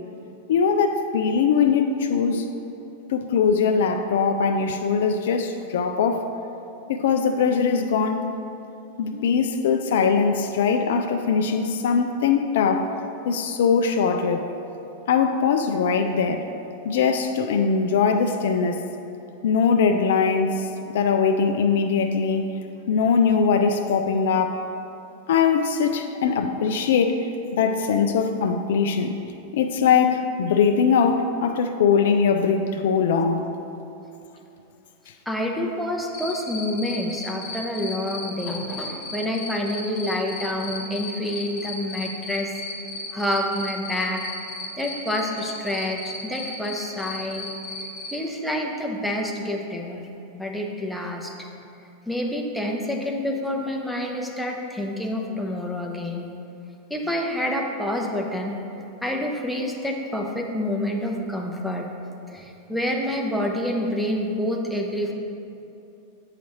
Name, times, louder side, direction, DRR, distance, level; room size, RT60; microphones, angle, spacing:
voice 1, 0.5-2.5 3.1-6.3 6.9-8.3 9.0-12.9 13.2-14.5 15.1-16.5 16.9-18.8 19.4-22.5 22.9-24.6 25.3-29.1 29.5-33.5, left 6 dB, 60° left, 6 dB, 0.3 m, -21 dB
voice 2, 35.3-42.5 43.1-44.3 44.8-47.5 48.1-50.1 50.3-51.5 52.1-56.3 56.9-58.6 59.0-61.9 62.3-65.1, left 1 dB, ahead, 0 dB, 0.6 m, -28 dB
Cricket, 36.1-48.1, left 4 dB, 30° left, 1.1 m, -35 dB
8.0 x 4.8 x 3.0 m, 2.8 s
figure-of-eight pair, 90°, 0 cm